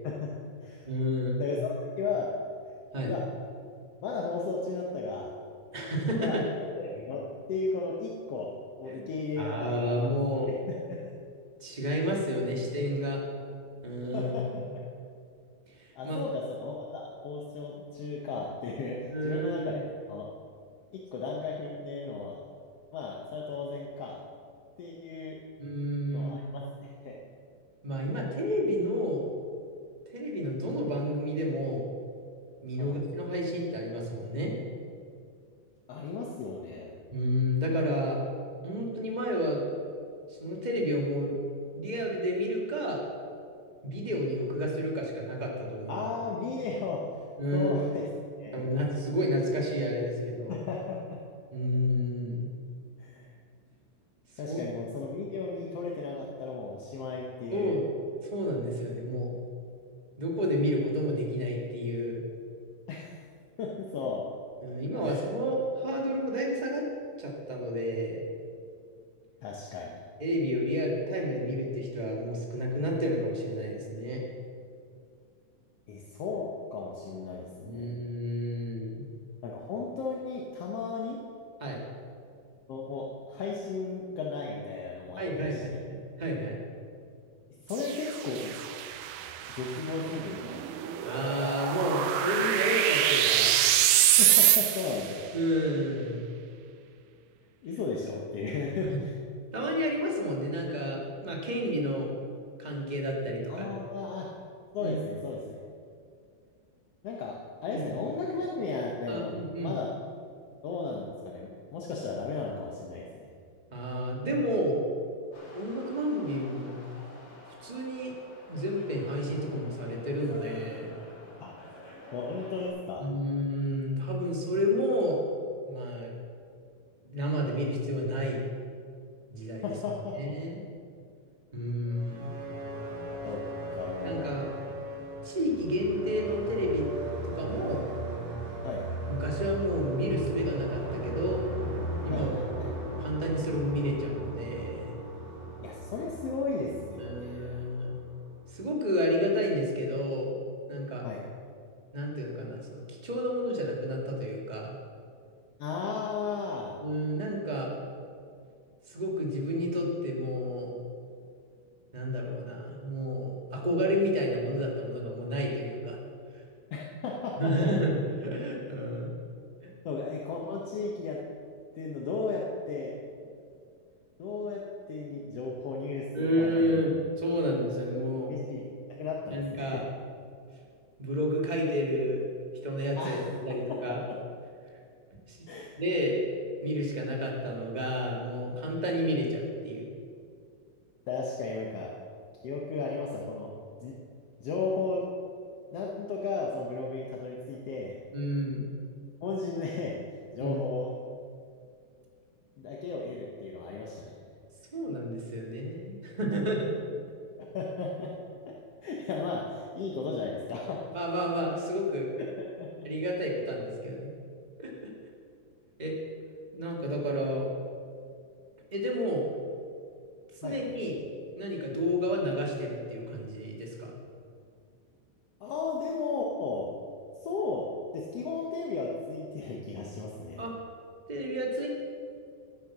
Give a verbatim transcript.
だからその時は、まあ、まだ妄想中だったが、じゃあ、よっていうこの一個を受け入れるっていうああ、のすごい。もう違いますよね、視点が。うーん。あ、まあ、そうか、そうか、まだ交渉中かっていう、う自分の中でーん。その、一個段階踏んでるのは、まあ、それは当然かっていううのはありーん。ますね。まあ今テレビの、テレビのどの番組でも見はい。逃しの配信ってありますもんね。ありますよね。うーん、だから、本当に前は、そのテレビをもうリアルで見るか、ビデオに録画するかしかなかったと思うんですよ。ああ、ビデオ、うそうでーん。すね。あの、な、すごい懐かしいあれですけど。うーん。確かにもうそのビデオに撮れてなかったらもうおしまいっていう。そう、そうなんですよね。もう、どこで見ることもできないっていう。そうん、今はそのハードルもだいぶ下がっちゃったので、う、確かに。テレビをリアルタイムで見るって人はもう少なくなってるのかもしれないですね。え、そうかもしんないですうね。ーん。なんか本当にたまに、はい。もうもう配信がないみたいなのもあっはいはいはい。たりして、はいはい。それ結構絶望するというか、ああ、もう全然やれちゃってるから。そうなんですよ。うーん。嘘でしょっていう。たまにありますもんね。なんか、まあ、権利の関係だったりとか。ああ、そうですね、うん。そうですね。なんか、あれですね、うん。音楽番組やであ、も、うん。まだ、どうなんですかね。もしかしたらダメなのかもしれないですね。ああ、でも、音楽番組、普通に全編配信とかもされてるので、あ、本当ですうか。ーん、多分それも、まあ、生で見る必要はない時代ですよね。うーん。そっなんか、か。地域限定のテレビとかも、はい。昔はもう見る術がなかったけど、今ははいはいはい。簡単にそれも見れちゃうので、いや、それすごいですうよね。ーん、すごくありがたいんですけど、なんか、はい。なんていうのかな、その貴重なものじゃなくなったというか、あうん、なんか、すごく自分にとってもう、なんだろうな、もう憧れみたいなものだったものがもうないというか。あ。うん、そうか、え、この地域やってんの、どうやって、どうやってに情報入手すうるかみたいなのーん、そうなんですよ。も厳しい、なくなったう、なんんですか、ね。ブログ書いてる人のやつを見たりとかしで、見るしかなかったのが、もう簡単に見れちゃうっていう。確かになんか、記憶がありますわ、この、じ、情報、なんとかそのブログにたどり着いて、うん。文字で情うん。報だけを得るっていうのはありましたね。そうなんですよね。いや、まあ、いいことじゃないですか。まあまあまあ、すごくありがたいことなんですけどね。え、なんかだから、え、でも、常はい。に何か動画は流してるっていう感じですか？ああ、でも、そうです。基本テレビはついてる気がしますね。あ、テレビはつい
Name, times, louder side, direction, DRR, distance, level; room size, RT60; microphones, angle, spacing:
voice 1, 0.0-0.4 0.6-0.9 1.4-2.3 3.0-3.3 4.0-5.3 6.2-6.4 6.7-8.5 8.8-10.2 10.7-11.1 14.1-14.8 15.9-20.2 20.9-22.4 22.9-24.2 24.8-25.4 26.1-27.2 32.8-33.0 35.9-37.0 45.9-47.2 47.5-48.1 48.4-48.6 50.5-51.2 53.0-53.3 54.4-57.7 62.9-63.2 63.6-64.2 65.0-65.2 69.4-70.0 75.9-77.9 79.4-81.2 82.7-85.8 87.7-88.5 89.5-90.6 94.2-95.2 97.6-99.1 103.5-104.3 104.7-105.6 107.0-109.9 110.6-113.3 121.4-121.5 122.1-123.1 129.6-130.2 133.2-133.4 133.7-134.4 138.6-138.8 142.1-142.7 145.6-147.7 151.0-151.2 155.6-156.8 166.7-167.7 169.8-171.2 171.7-172.9 174.2-174.6 174.9-176.9 178.3-178.7 179.0-179.8 183.0-184.2 185.5-185.7 191.1-191.9 192.4-194.0 194.4-195.1 195.7-198.0 199.2-200.0 200.3-200.9 202.6-204.1 207.4-208.1 208.5-208.6 208.8-210.8 212.2-212.9 220.4-220.6 225.4-226.8 227.2-230.5, left 4 dB, 65° left, -1 dB, 1.5 m, -35 dB
voice 2, 0.8-1.4 2.9-3.1 5.7-6.4 8.9-9.0 9.4-10.6 11.6-13.2 13.8-14.7 16.0-16.2 19.1-19.8 25.6-26.5 27.8-29.3 30.1-31.8 32.6-34.5 37.1-38.2 38.6-39.6 40.3-41.3 41.7-43.0 43.8-46.1 47.4-47.8 48.5-50.6 51.5-52.5 54.5-54.6 57.5-57.8 58.3-59.3 60.2-62.2 64.6-66.8 67.2-68.2 70.2-74.2 77.6-79.0 81.6-81.8 85.2-86.6 91.0-93.6 95.3-96.2 98.9-99.0 99.5-102.1 102.6-103.7 104.8-105.0 107.7-107.8 109.1-109.8 113.7-114.8 115.5-116.7 117.6-118.1 118.5-121.0 123.0-125.2 125.6-126.1 127.0-128.4 129.3-129.7 130.1-130.6 131.5-132.3 134.0-134.5 135.2-136.9 137.3-137.8 139.1-141.4 142.0-142.3 143.0-145.0 147.0-147.9 148.5-150.3 150.7-151.0 151.9-154.7 156.8-157.7 158.9-160.7 161.9-166.0 167.4-169.1 169.6-169.7 176.1-178.3 179.3-179.8 181.0-182.2 182.6-183.2 183.4-184.0 185.3-185.4 185.8-186.2 186.6-189.8 198.1-198.7 200.4-200.6 204.7-206.8 210.9-212.1 212.8-214.1 214.6-214.7 215.8-215.9 216.5-217.4 218.7-219.2 220.4-220.9 221.4-223.9 230.4-230.5 231.1-231.7, equal, 20° right, -1 dB, 1.2 m, -30 dB
sound 1, 87.7-95.1, right 12 dB, 80° right, 1.9 m, -26 dB
sound 2, 115.3-122.7, left 1 dB, 40° left, 4.1 m, -49 dB
sound 3, 131.9-148.7, right 1 dB, 65° right, 3.7 m, -37 dB
13.0 x 10.5 x 6.1 m, 2.3 s
omnidirectional pair, 4.1 m